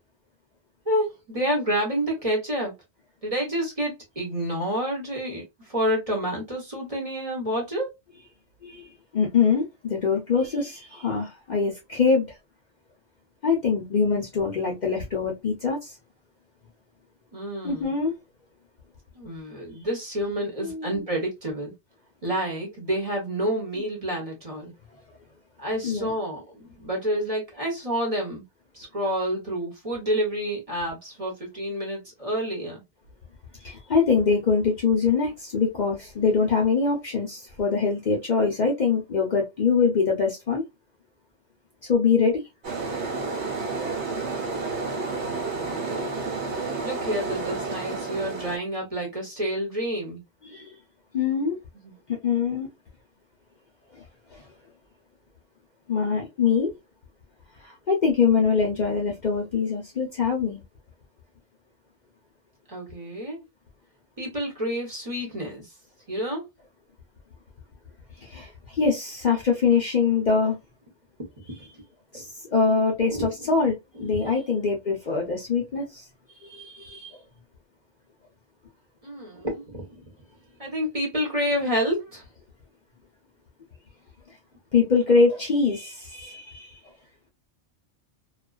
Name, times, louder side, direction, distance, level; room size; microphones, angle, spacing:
voice 1, 0.8-2.7 3.2-7.9 17.3-17.9 19.1-21.7 22.2-24.7 25.6-28.4 28.7-32.8 45.2-46.1 46.8-50.2 51.8-51.9 62.7-63.4 64.2-65.7 66.1-66.4 71.6-71.7 72.1-72.3 73.1-73.6 73.9-74.3 74.6-74.7 79.0-80.0 80.6-82.3, equal, 35° right, 0.9 m, -29 dB
voice 2, 8.6-12.3 13.4-16.0 17.6-18.1 20.6-21.1 25.8-26.1 33.6-40.6 41.8-42.4 50.4-50.7 51.1-51.6 52.1-52.7 53.9-54.0 54.3-54.5 55.9-56.7 57.6-60.6 68.2-70.6 72.1-76.1 76.4-77.2 84.7-86.8, left 5 dB, 50° left, 0.6 m, -24 dB
sound 1, 42.6-48.6, right 3 dB, 75° right, 1.1 m, -30 dB
2.3 x 2.3 x 2.2 m
omnidirectional pair, 1.2 m